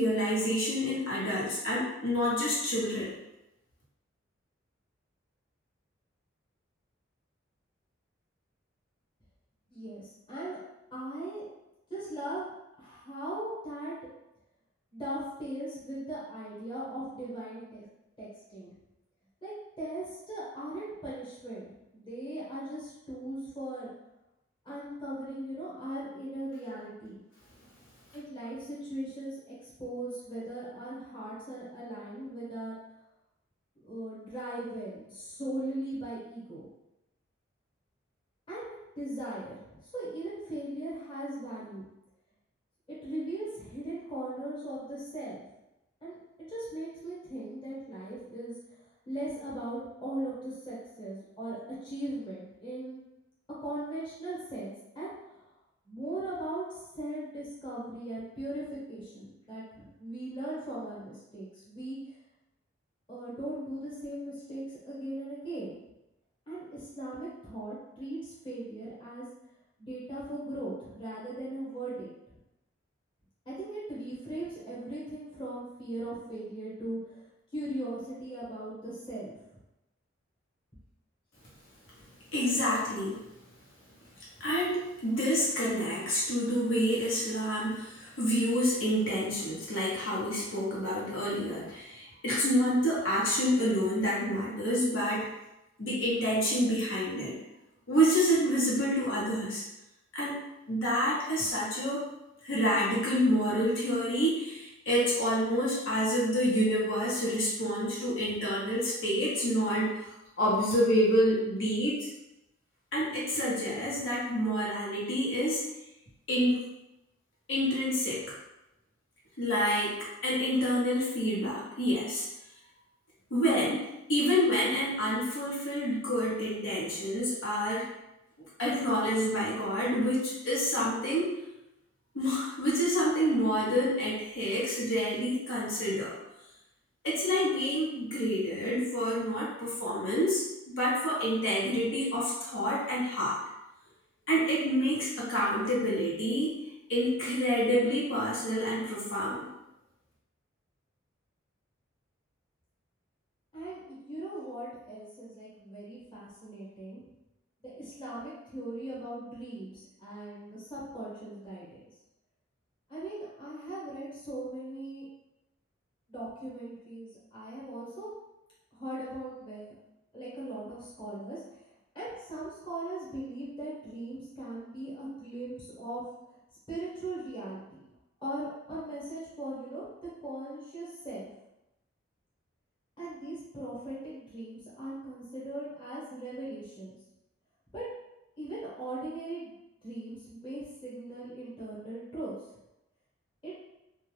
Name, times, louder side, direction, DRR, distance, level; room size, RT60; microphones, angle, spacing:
voice 1, 0.0-3.1 26.6-26.8 82.3-83.2 84.4-95.3 95.8-97.4 97.9-99.6 100.1-100.4 100.7-102.1 102.4-110.1 110.4-112.1 112.9-115.6 116.3-116.6 117.5-118.2 119.4-122.3 123.3-127.9 128.6-131.3 132.1-136.1 137.0-143.4 144.3-146.6 146.9-149.5, equal, 85° left, -6 dB, 0.9 m, -28 dB
voice 2, 9.7-10.6 10.9-11.4 11.9-12.5 12.8-13.9 14.9-17.8 18.2-18.7 19.4-23.9 24.6-27.2 28.1-32.8 33.8-36.7 38.5-38.6 39.0-41.8 42.9-45.4 46.0-46.2 46.5-48.5 49.1-53.0 53.6-55.4 55.9-62.0 63.1-65.8 66.5-69.3 69.8-72.1 73.4-77.3 77.5-79.3 153.5-157.0 157.6-161.8 162.9-165.1 166.1-168.1 168.7-169.8 170.1-171.4 171.9-176.0 176.7-177.9 178.2-179.8 180.2-181.3 183.0-187.0 187.7-187.8 188.4-189.5 189.8-192.3 193.4-193.6, right 1 dB, 25° left, -8 dB, 0.9 m, -39 dB
2.3 x 2.2 x 3.2 m, 0.91 s
head